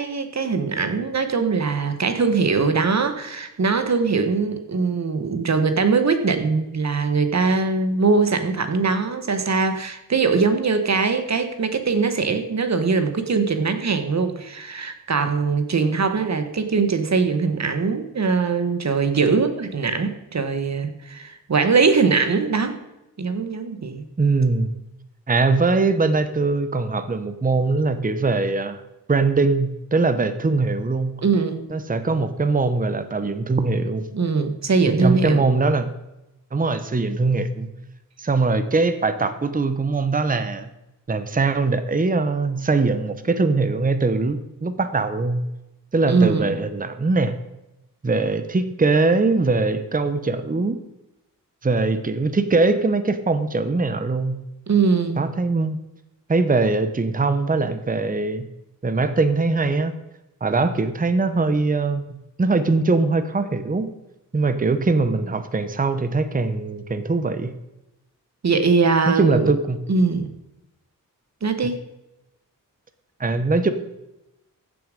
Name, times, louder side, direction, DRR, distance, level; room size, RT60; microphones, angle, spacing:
voice 1, 0.0-22.8 23.2-24.0 31.2-31.6 34.1-35.4 46.1-46.6 54.7-55.2 68.4-69.5 69.9-70.3 71.4-71.8, right 4 dB, 50° right, 8 dB, 1.6 m, -21 dB
voice 2, 24.2-24.7 25.3-28.8 29.1-31.2 31.7-34.1 35.0-35.9 36.5-37.7 38.2-40.7 41.1-45.4 45.9-47.3 48.0-50.8 51.6-54.4 55.2-55.8 56.3-58.5 58.8-59.9 60.4-63.9 64.3-67.5 69.1-69.8 71.6-71.7 73.2-73.7, right 3 dB, 25° right, 11 dB, 0.9 m, -21 dB
15.0 x 7.4 x 5.2 m, 0.94 s
wide cardioid pair, 90°, 34 cm